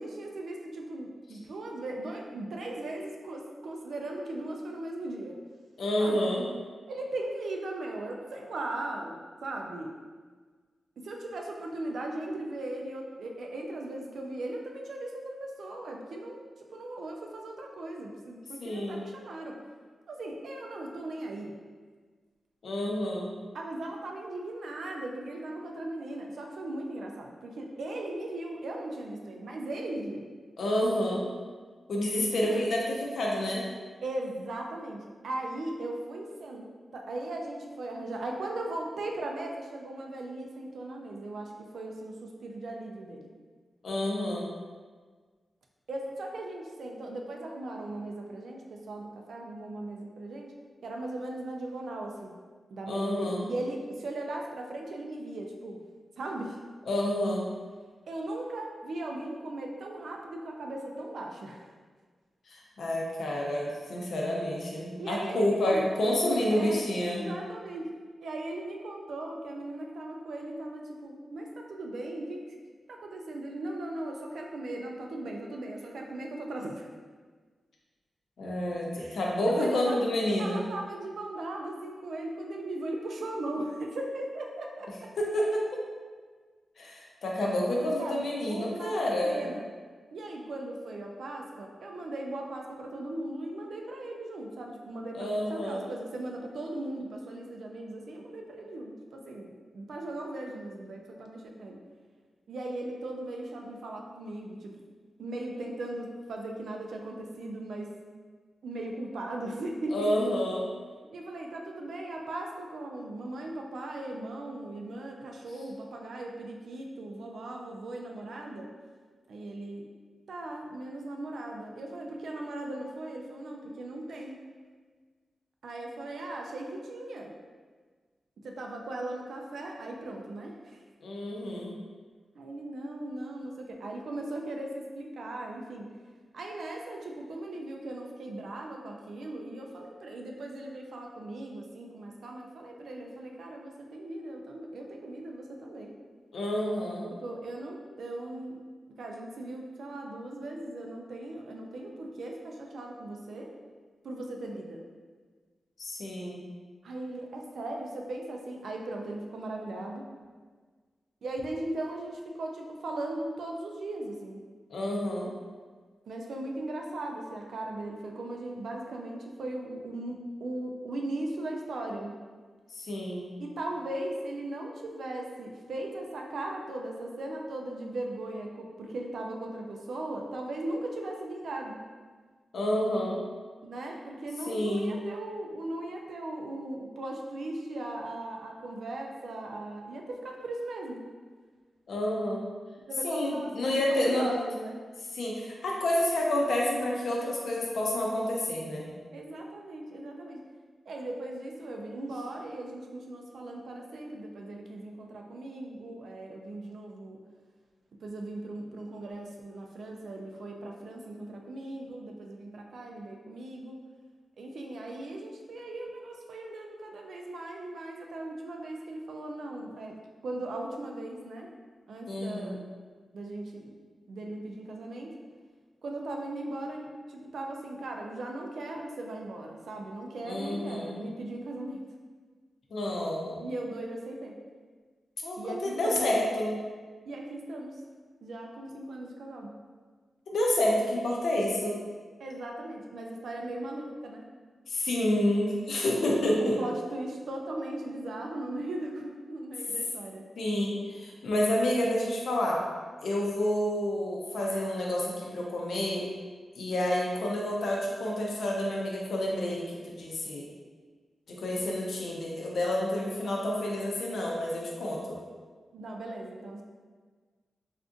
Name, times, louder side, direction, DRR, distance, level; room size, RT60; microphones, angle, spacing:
voice 1, 0.0-5.4 6.0-6.3 6.9-9.9 11.0-19.6 20.1-21.6 23.5-30.3 32.4-32.6 34.0-43.3 45.9-50.5 50.8-52.3 52.7-55.8 56.2-56.6 58.1-61.7 65.0-65.8 66.5-67.9 68.2-72.6 72.9-76.9 78.9-80.0 80.4-85.1 88.0-88.2 88.5-89.7 90.1-101.8 102.5-104.7 105.2-108.0 108.6-110.3 111.1-118.7 119.3-119.9 120.3-124.4 125.6-127.3 128.4-130.8 132.4-135.9 136.3-146.0 147.2-148.6 149.0-153.5 154.0-154.8 156.8-160.1 161.2-164.4 166.1-172.2 173.4-181.8 183.6-191.0 192.9-194.8 199.1-200.4 200.9-207.2 208.0-213.8 214.4-220.0 220.2-221.5 221.9-222.6 223.1-223.7 224.1-225.1 225.8-231.8 233.4-234.4 235.4-236.0 237.1-237.8 238.2-239.5 242.2-244.2 246.4-250.3 265.7-266.6, right 1 dB, 80° right, 1 dB, 0.4 m, -38 dB
voice 2, 5.8-6.5 18.6-19.0 22.6-23.3 30.6-31.3 31.9-33.6 43.8-44.5 52.9-53.5 56.9-57.5 62.5-67.3 78.4-80.6 85.2-85.6 86.8-89.4 95.1-95.8 109.9-110.7 131.0-131.8 146.3-147.1 155.8-156.5 164.7-165.3 172.7-173.3 182.5-183.2 184.5-185.0 191.9-192.5 193.0-194.3 195.1-198.9 222.1-222.6 230.2-231.0 232.7-233.4 235.2-236.6 240.3-241.7 244.7-246.6 250.4-252.6 253.0-256.1 256.6-260.5 261.3-265.2, left 1 dB, 75° left, -2 dB, 0.6 m, -29 dB
3.6 x 2.5 x 2.5 m, 1.5 s
wide cardioid pair, 135°, 0 cm